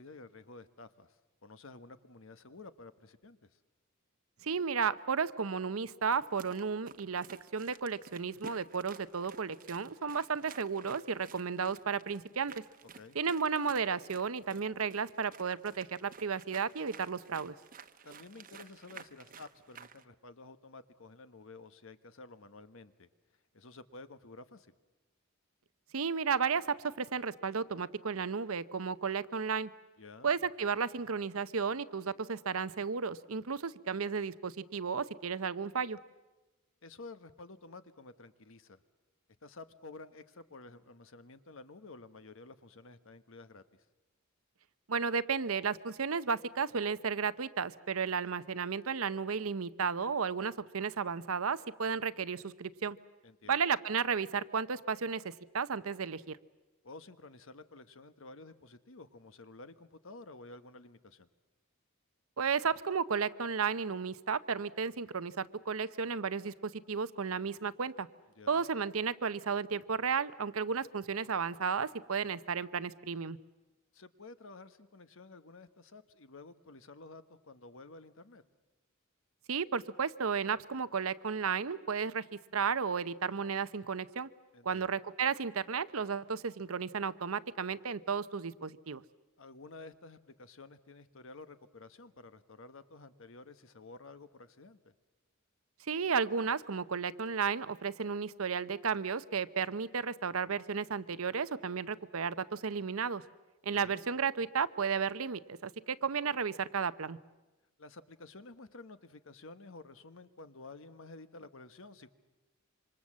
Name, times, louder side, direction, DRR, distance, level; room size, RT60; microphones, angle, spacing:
voice 1, 0.0-3.6 13.0-13.2 18.0-23.1 23.5-24.7 30.0-30.3 36.8-38.8 39.4-43.6 53.2-53.6 56.8-61.3 68.3-68.7 73.9-78.4 84.5-84.9 89.4-94.9 103.7-104.0 107.8-112.1, left 3 dB, 65° left, 12 dB, 1.2 m, -52 dB
voice 2, 4.4-7.3 7.5-12.6 13.1-17.5 25.9-29.7 30.2-36.0 44.9-53.0 53.5-56.4 62.4-68.1 68.5-73.4 79.5-82.2 82.5-84.3 84.6-89.0 95.9-103.2 103.6-107.2, right 6 dB, 80° right, 15 dB, 0.8 m, -33 dB
sound 1, 6.1-20.0, right 6 dB, 40° right, 1.0 m, -53 dB
27.0 x 25.5 x 7.5 m, 1.1 s
head